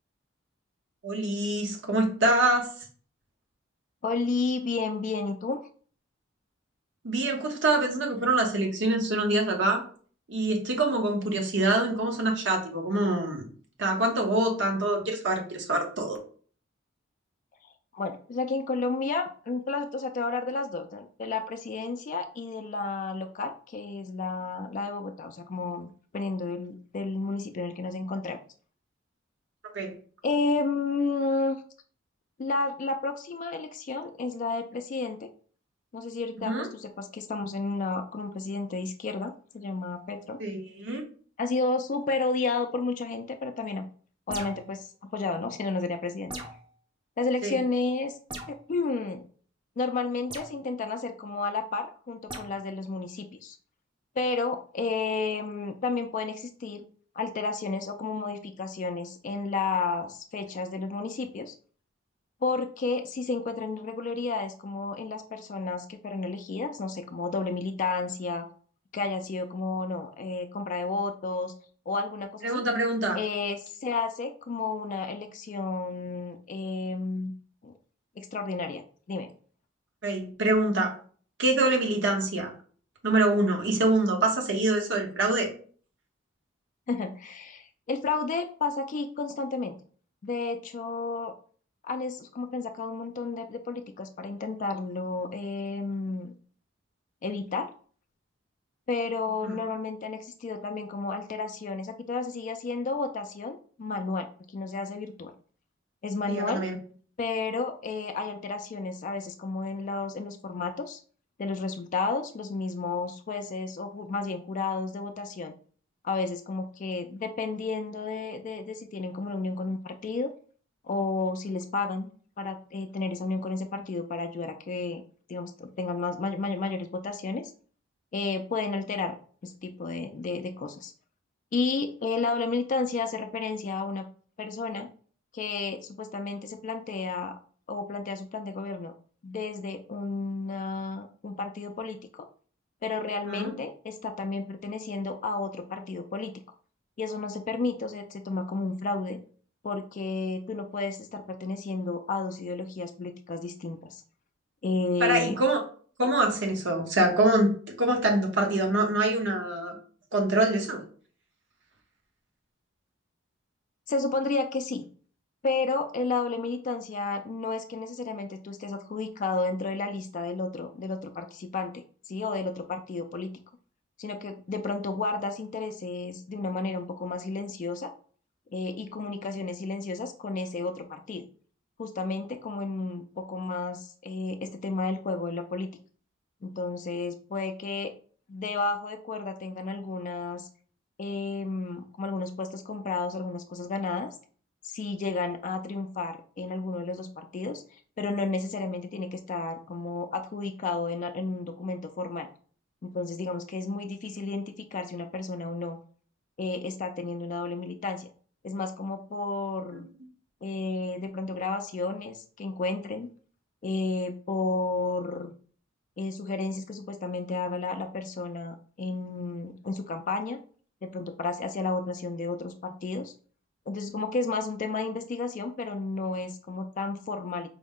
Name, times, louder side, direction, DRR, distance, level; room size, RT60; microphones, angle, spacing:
voice 1, 1.0-2.7 7.0-9.8 10.3-13.4 13.8-16.2 29.7-30.0 36.4-36.7 40.4-41.0 47.4-47.6 72.4-73.2 80.0-80.9 81.4-82.5 83.0-85.5 99.4-99.6 106.3-106.8 143.3-143.5 155.0-155.6 156.0-159.7 160.1-160.8, right 2 dB, 65° right, 2 dB, 1.0 m, -25 dB
voice 2, 4.0-5.7 17.6-28.4 30.2-31.6 32.4-35.3 35.9-40.4 41.4-43.9 44.3-46.3 47.2-48.2 48.5-49.3 49.8-53.6 54.2-56.9 57.2-61.5 62.4-68.5 68.9-71.5 71.9-72.6 73.2-77.3 77.6-77.7 78.2-79.3 86.9-89.8 90.2-91.3 91.8-96.3 97.2-97.7 98.9-105.3 106.0-106.6 107.2-111.0 111.4-115.5 116.0-120.3 120.8-122.1 122.4-125.0 125.3-127.5 128.1-129.2 129.4-130.9 131.5-134.1 134.4-134.9 135.3-137.3 137.7-138.9 139.2-142.2 142.8-146.3 147.0-149.2 149.6-154.0 154.6-155.4 163.9-164.9 165.4-173.3 174.0-177.9 178.5-181.2 181.8-185.7 186.4-187.9 188.3-190.5 191.0-194.2 194.6-202.3 202.8-205.8 206.4-208.1 208.4-209.9 210.4-213.1 213.6-215.3 216.0-220.4 220.8-223.1 223.7-227.5, left 3 dB, 40° left, 7 dB, 0.3 m, -32 dB
sound 1, 44.3-44.7 46.3-46.7 48.3-48.6 50.3-50.5 52.3-52.5, right 1 dB, 25° right, 0.6 m, -39 dB
5.1 x 2.1 x 3.5 m, 0.43 s
head